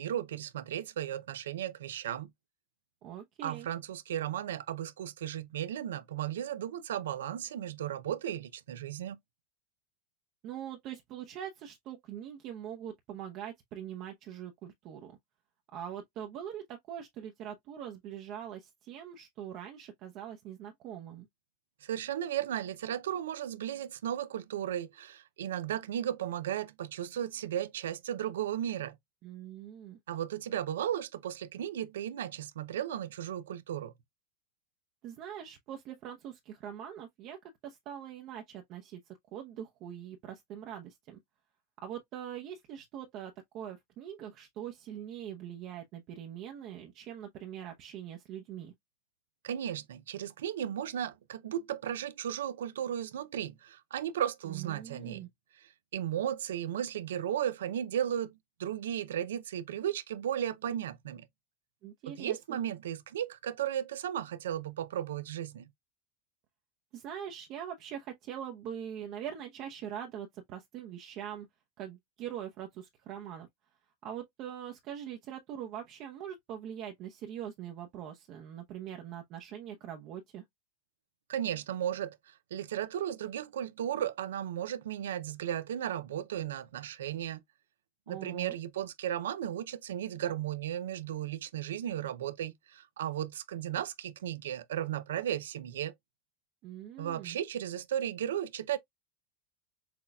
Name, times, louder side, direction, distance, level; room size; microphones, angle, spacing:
voice 1, 0.0-2.3 3.4-9.2 21.8-29.0 30.1-33.9 49.4-55.2 55.9-61.3 62.1-65.6 81.3-87.4 88.1-95.9 97.0-98.8, right 10 dB, 85° right, 0.5 m, -35 dB
voice 2, 3.0-3.7 10.4-15.2 15.7-21.3 29.2-30.0 35.0-37.4 37.6-39.0 39.3-41.2 41.8-48.7 54.5-55.3 61.8-62.6 66.9-71.5 71.8-73.5 74.0-80.4 88.1-88.6 96.6-97.4, right 10 dB, 50° right, 0.8 m, -43 dB
5.9 x 2.3 x 2.3 m
hypercardioid pair, 105°, 0 cm